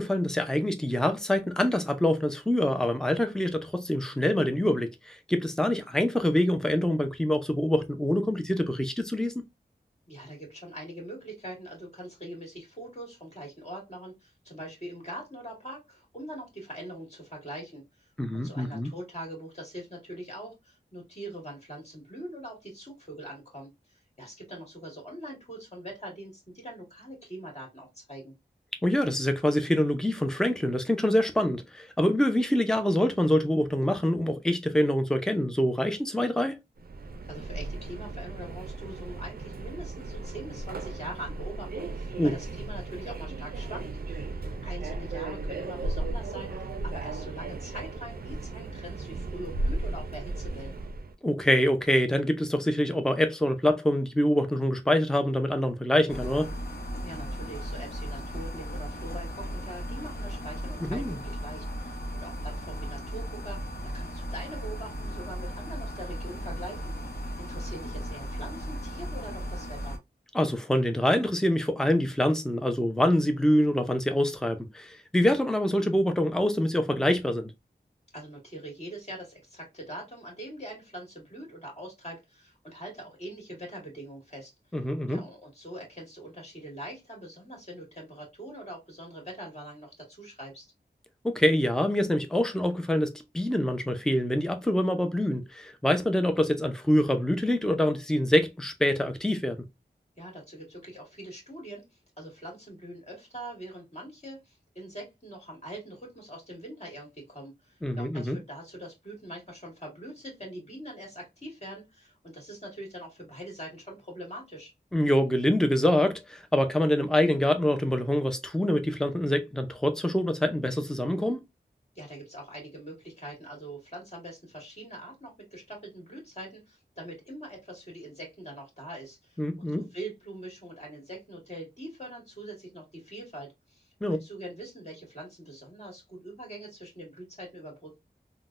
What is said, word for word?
gefallen, dass ja eigentlich die Jahreszeiten anders ablaufen als früher, aber im Alltag verliere ich da trotzdem schnell mal den Überblick. Gibt es da nicht einfache Wege, um Veränderungen beim Klima auch zu beobachten, ohne komplizierte Berichte zu lesen? Ja, da gibt es schon einige Möglichkeiten. Also du kannst regelmäßig Fotos vom gleichen Ort machen, zum Beispiel im Garten oder Park, um dann auch die Veränderung zu vergleichen. Und Mhm, so ein mhm. Naturtagebuch, das hilft natürlich auch. Notiere, wann Pflanzen blühen oder auch die Zugvögel ankommen. Ja, es gibt dann noch sogar so Online-Tools von Wetterdiensten, die dann lokale Klimadaten auch zeigen. Oh ja, das ist ja quasi Phänologie von Franklin. Das klingt schon sehr spannend. Aber über wie viele Jahre sollte man solche Beobachtungen machen, um auch echte Veränderungen zu erkennen? So reichen zwei, drei? Also für echte Klimaveränderung, da brauchst du so eigentlich mindestens so zehn bis zwanzig Jahre an Beobachtung, weil Oh. das Klima natürlich auch mal stark schwankt. Einzelne Jahre können immer besonders sein, aber erst so lange Zeitreihen, die zeigen Trends wie frühe Blüte oder auch mehr Hitzewellen. Okay, okay, dann gibt es doch sicherlich auch Apps oder Plattformen, die Beobachtungen schon gespeichert haben und damit anderen vergleichen kann, oder? Ja, natürlich, so Apps wie Naturlink oder Flora Incognita, die machen das Speichern und Teilen Mhm. wirklich leicht. Und auch Plattformen wie Naturgucker, da kannst du deine Beobachtungen sogar mit anderen aus der Region vergleichen. Interessieren dich jetzt eher Pflanzen, Tiere oder noch das Wetter? Also von den drei interessieren mich vor allem die Pflanzen, also wann sie blühen oder wann sie austreiben. Wie wertet man aber solche Beobachtungen aus, damit sie auch vergleichbar sind? Also notiere jedes Jahr das exakte Datum, an dem dir eine Pflanze blüht oder austreibt und halte auch ähnliche Wetterbedingungen fest. Mhm, Ja, mhm. und so erkennst du Unterschiede leichter, besonders wenn du Temperaturen oder auch besondere Wetteranlagen noch dazu schreibst. Okay, ja, mir ist nämlich auch schon aufgefallen, dass die Bienen manchmal fehlen, wenn die Apfelbäume aber blühen. Weiß man denn, ob das jetzt an früherer Blüte liegt oder daran, dass die Insekten später aktiv werden? Ja, dazu gibt es wirklich auch viele Studien. Also Pflanzen blühen öfter, während manche Insekten noch am alten Rhythmus aus dem Winter irgendwie kommen. Ja, Mhm, und das mhm. führt dazu, dass Blüten manchmal schon verblüht sind, wenn die Bienen dann erst aktiv werden. Und das ist natürlich dann auch für beide Seiten schon problematisch. Ja, gelinde gesagt. Aber kann man denn im eigenen Garten oder auf dem Balkon was tun, damit die Pflanzen und Insekten dann trotz verschobener Zeiten besser zusammenkommen? Ja, da gibt es auch einige Möglichkeiten. Also pflanze am besten verschiedene Arten auch mit gestaffelten Blühzeiten, damit immer etwas für die Insekten dann auch da ist. Mhm, Und so mhm. Wildblumenmischung und ein Insektenhotel, die fördern zusätzlich noch die Vielfalt. Ja. Willst du gern wissen, welche Pflanzen besonders gut Übergänge zwischen den Blühzeiten überbrücken?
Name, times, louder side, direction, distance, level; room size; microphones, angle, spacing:
voice 1, 0.0-9.4 18.2-18.9 28.8-36.6 42.2-42.3 51.2-56.5 60.9-61.2 70.3-77.5 84.7-85.2 91.2-99.6 107.8-108.4 114.9-121.4 129.4-129.9 134.0-134.2, left 1 dB, 5° left, 0.5 m, -25 dB
voice 2, 10.1-28.3 37.3-50.8 57.0-70.0 78.1-84.5 85.1-90.7 100.2-114.7 122.0-138.0, right 1 dB, 40° left, 1.9 m, -43 dB
Subway metro underground, 36.8-51.1, right 2 dB, 60° right, 0.5 m, -35 dB
sound 1, 56.1-70.0, equal, 60° left, 0.7 m, -36 dB
3.7 x 2.1 x 2.4 m
wide cardioid pair, 65°, 18 cm